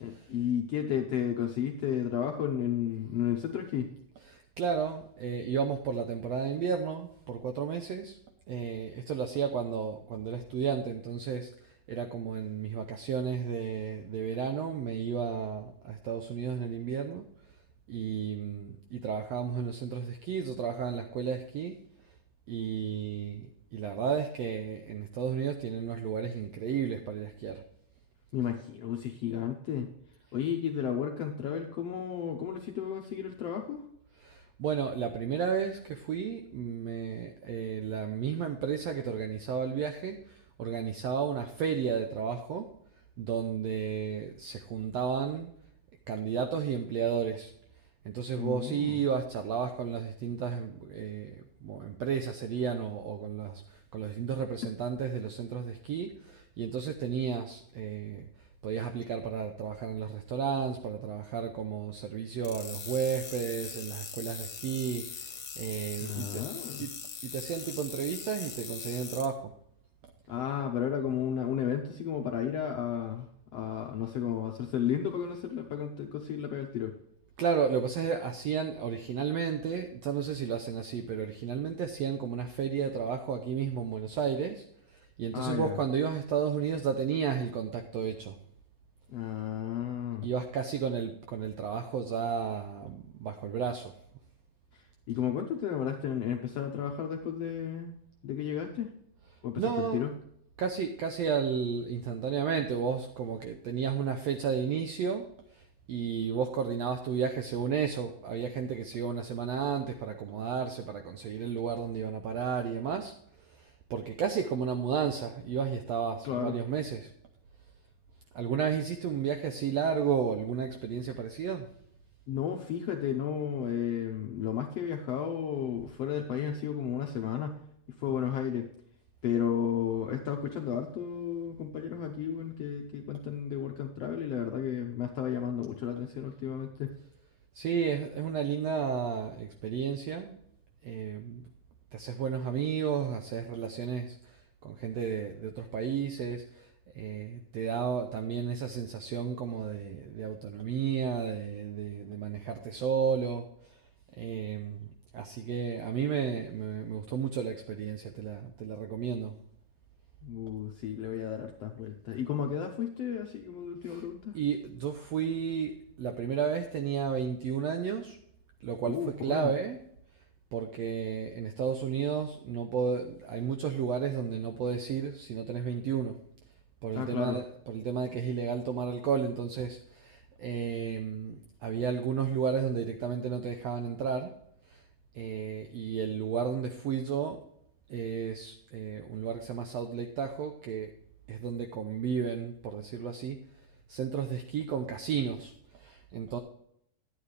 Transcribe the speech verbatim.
¿Y qué te, te conseguiste trabajo en, en- en el centro aquí? Claro, eh, íbamos por la temporada de invierno, por cuatro meses. Eh, esto lo hacía cuando, cuando era estudiante, entonces era como en mis vacaciones de, de verano, me iba a Estados Unidos en el invierno y, y trabajábamos en los centros de esquí, yo trabajaba en la escuela de esquí y, y la verdad es que en Estados Unidos tienen unos lugares increíbles para ir a esquiar. Me imagino, pues, es gigante. Oye, ¿y de la Work and Travel, cómo, cómo lo hiciste para conseguir el trabajo? Bueno, la primera vez que fui, me- eh, la misma empresa que te organizaba el viaje organizaba una feria de trabajo donde se juntaban candidatos y empleadores. Entonces vos Mm. ibas, charlabas con las distintas eh, bueno, empresas serían o, o con los, con los distintos representantes de los centros de esquí y entonces tenías, eh, podías aplicar para trabajar en los restaurantes, para trabajar como servicio a los huéspedes, en las escuelas de esquí eh, y te, Ah. y- y te hacían tipo entrevistas y te conseguían trabajo. Ah, pero era como una- un evento así como para ir a, a- a, no sé, como hacerse el lindo para conocerla, para con- conseguir la pega al tiro. Claro, lo que pasa es que hacían originalmente, ya no sé si lo hacen así, pero originalmente hacían como una feria de trabajo aquí mismo en Buenos Aires. Y entonces Ah, vos ya. cuando ibas a Estados Unidos ya tenías el contacto hecho. Ah. Ibas casi con el, con el trabajo ya bajo el brazo. ¿Y como cuánto te demoraste en, en empezar a trabajar después de, de que llegaste? ¿O empezaste el No, tiro? casi, casi al instantáneamente. Vos como que tenías una fecha de inicio y vos coordinabas tu viaje según eso. Había gente que se iba una semana antes para acomodarse, para conseguir el lugar donde iban a parar y demás. Porque casi es como una mudanza, ibas y estabas varios Claro. meses. ¿Alguna vez hiciste un viaje así largo o alguna experiencia parecida? No, fíjate, no. Eh, lo más que he viajado fuera del país ha sido como una semana y fue a Buenos Aires. Pero he estado escuchando a hartos compañeros aquí, weón, que, que cuentan de Work and Travel y la verdad que me ha estado llamando mucho la atención últimamente. Sí, es, es una linda experiencia. eh, Te haces buenos amigos, haces relaciones con gente de, de otros países. eh, te da también esa sensación como de, de autonomía, de, de- de manejarte solo. eh, Así que a mí me, me- me gustó mucho la experiencia, te la, te la recomiendo. Uh, sí, le voy a dar hartas vueltas. ¿Y cómo a qué edad fuiste? Así como de última pregunta. Y yo fui, la primera vez tenía veintiún años, lo cual Uh, fue joven. clave porque en Estados Unidos no pod- hay muchos lugares donde no podés ir si no tenés veintiuno, por el Ah, tema de, claro. por el tema de que es ilegal tomar alcohol. Entonces eh, había algunos lugares donde directamente no te dejaban entrar eh, y el lugar donde fui yo es eh, un lugar que se llama South Lake Tahoe, que es donde conviven, por decirlo así, centros de esquí con casinos. Entonces,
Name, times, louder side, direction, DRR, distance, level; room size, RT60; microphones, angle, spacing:
voice 1, 0.0-3.9 28.3-29.9 30.3-33.8 48.4-49.0 65.9-66.9 70.3-76.9 85.3-85.8 89.1-90.3 94.7-97.9 98.2-98.9 99.4-100.1 116.2-116.6 122.3-127.6 128.0-128.7 129.2-137.0 160.2-164.4 168.9-169.5 176.9-177.4, left 9 dB, 75° left, 3 dB, 1.5 m, -33 dB
voice 2, 4.3-8.2 8.5-17.3 17.9-21.8 22.5-27.6 34.2-42.7 43.2-45.5 46.1-47.5 48.0-66.4 66.8-66.9 67.2-69.6 77.4-88.4 90.2-94.0 99.6-100.0 100.6-113.2 113.5-117.1 118.3-121.7 137.5-140.4 140.8-141.4 141.9-146.7 146.9-153.8 154.1-154.8 155.1-159.4 163.8-164.0 164.3-168.2 168.6-169.8 170.5-176.2 176.8-184.4 184.7-184.8 185.1-187.4 187.9-190.9 191.3-193.4 193.9-196.4, right 7 dB, 80° right, 6 dB, 1.5 m, -33 dB
sound 1, 62.4-69.3, left 7 dB, 50° left, 1.9 m, -41 dB
11.5 x 9.0 x 3.3 m, 0.71 s
omnidirectional pair, 3.8 m